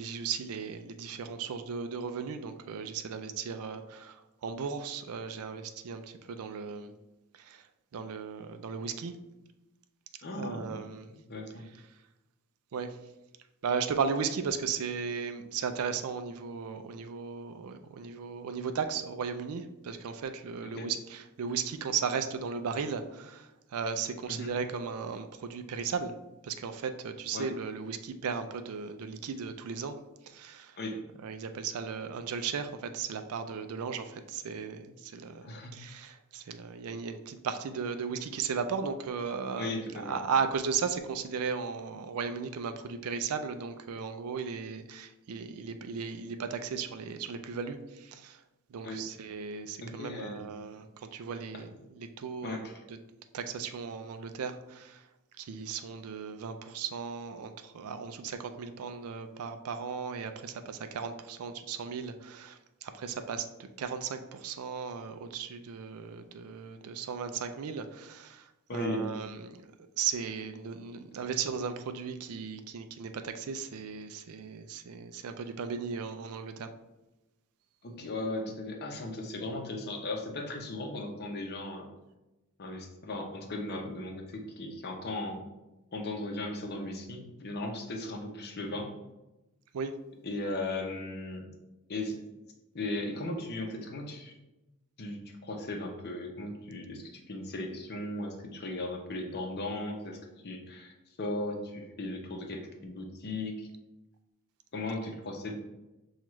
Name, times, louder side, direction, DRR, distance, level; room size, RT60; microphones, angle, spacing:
voice 1, 0.0-6.9 7.3-7.6 7.9-9.1 10.4-11.1 12.7-13.0 13.6-26.1 26.4-30.0 30.3-30.8 31.2-35.4 35.7-39.8 40.1-48.4 48.7-53.0 53.3-55.0 55.4-69.6 70.0-76.7 89.7-89.9, right 6 dB, 70° right, 9 dB, 0.4 m, -36 dB
voice 2, 10.2-10.8 11.3-11.7 20.6-20.9 24.3-24.5 27.3-27.5 30.8-31.0 35.4-35.7 39.6-40.2 48.8-49.1 49.8-50.4 51.5-51.6 52.4-52.7 68.7-69.1 77.8-81.9 82.6-85.4 85.9-88.9 90.2-91.5 91.9-92.2 92.7-94.3 95.0-103.7 104.7-105.5, left 2 dB, 45° left, 2 dB, 0.7 m, -37 dB
5.9 x 2.4 x 3.0 m, 1.0 s
head